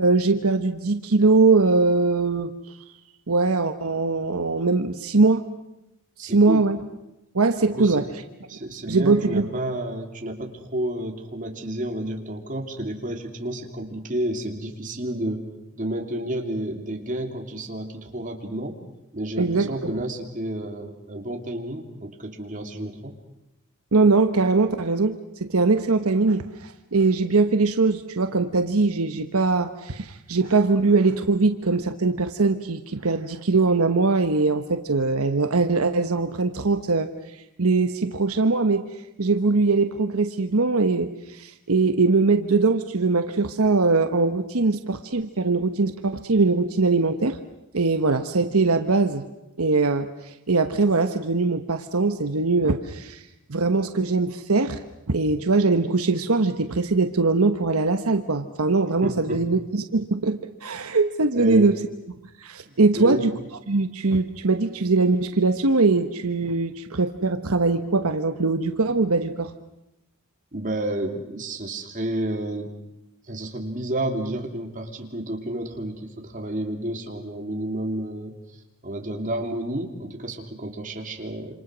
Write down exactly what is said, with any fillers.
Euh, j'ai perdu dix kilos, euh, ouais, en, en même six mois. Six C'est mois, cool. ouais. Ouais, c'est En plus, cool, ouais. c'est c'est c'est J'ai bien, tu n'as beaucoup. pas, tu n'as pas trop euh, traumatisé, on va dire, ton corps, parce que des fois, effectivement, c'est compliqué et c'est difficile de, de maintenir des, des gains quand ils sont acquis trop rapidement. Mais j'ai l'impression que là, Exactement. c'était euh, un bon timing. En tout cas, tu me diras si je me trompe. Non, non, carrément, tu as raison. C'était un excellent timing. Et j'ai bien fait les choses, tu vois, comme tu as dit, j'ai j'ai pas, j'ai pas voulu aller trop vite comme certaines personnes qui, qui perdent dix kilos en un mois et en fait, euh, elles, elles, elles en prennent trente euh, les six prochains mois. Mais j'ai voulu y aller progressivement et, et, et me mettre dedans, si tu veux, m'inclure ça euh, en routine sportive, faire une routine sportive, une routine alimentaire. Et voilà, ça a été la base. Et, euh, et après, voilà, c'est devenu mon passe-temps, c'est devenu euh, vraiment ce que j'aime faire. Et tu vois, j'allais me coucher le soir, j'étais pressée d'être au lendemain pour aller à la salle, quoi. Enfin, non, vraiment, ça devenait une obsession. Ça devenait une Et, obsession. Et toi, du coup, et tu, tu, tu m'as dit que tu faisais la musculation et tu, tu préfères travailler quoi, par exemple, le haut du corps ou le bas du corps? ben, ce serait, euh, enfin, ce serait bizarre de dire une partie plutôt qu'une autre, vu qu'il faut travailler les deux sur un minimum, euh, on va dire, d'harmonie. En tout cas, surtout quand on cherche euh,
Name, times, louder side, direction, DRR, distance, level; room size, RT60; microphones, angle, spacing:
voice 1, 0.0-2.5 3.3-5.4 6.2-6.8 7.3-8.1 8.9-9.4 19.4-19.9 23.9-37.1 37.3-47.4 47.7-49.2 49.6-53.2 53.5-54.8 55.1-61.8 62.4-63.3 63.7-69.5, right 3 dB, 80° right, 8 dB, 1.2 m, -21 dB
voice 2, 6.2-6.6 7.8-8.1 8.5-15.4 15.7-18.8 19.1-23.2 59.0-59.4 61.3-61.8 62.7-63.3 70.5-72.7 73.3-81.6, right 1 dB, 35° right, 3 dB, 3.0 m, -30 dB
27.5 x 27.0 x 6.2 m, 0.92 s
head